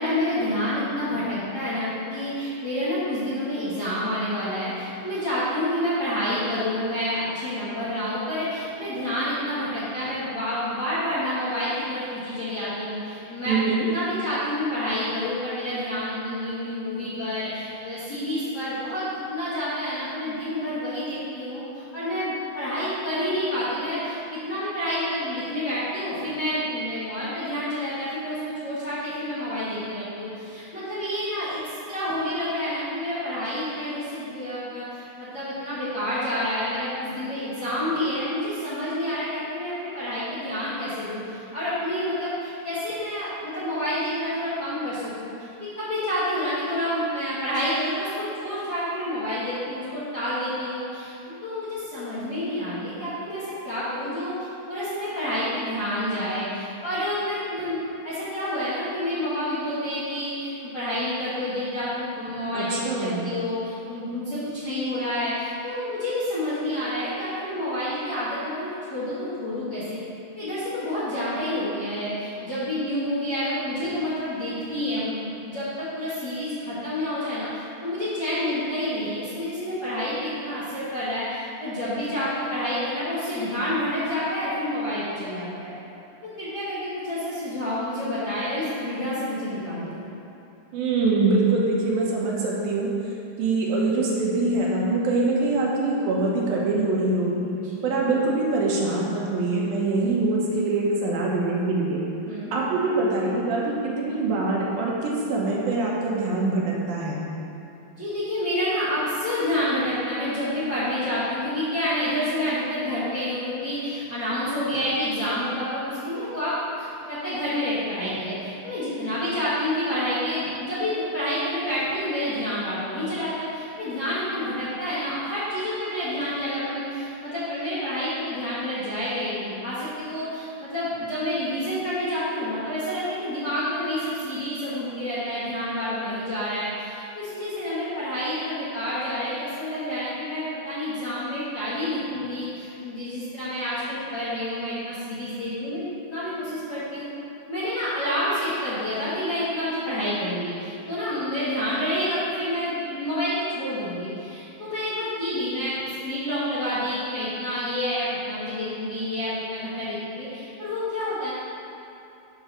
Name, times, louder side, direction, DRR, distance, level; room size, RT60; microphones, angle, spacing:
voice 1, 0.0-13.6 13.9-31.6 31.9-70.0 70.3-85.7 86.4-90.0 97.6-97.8 102.2-102.5 107.9-145.8 146.1-147.1 147.5-161.3, left 1 dB, 45° left, -13 dB, 1.3 m, -28 dB
voice 2, 13.5-13.9 62.5-63.3 90.7-92.9 93.4-97.5 97.8-102.0 102.5-107.2, right 3 dB, 85° right, -3 dB, 2.9 m, -24 dB
7.8 x 3.9 x 6.5 m, 2.9 s
omnidirectional pair, 4.1 m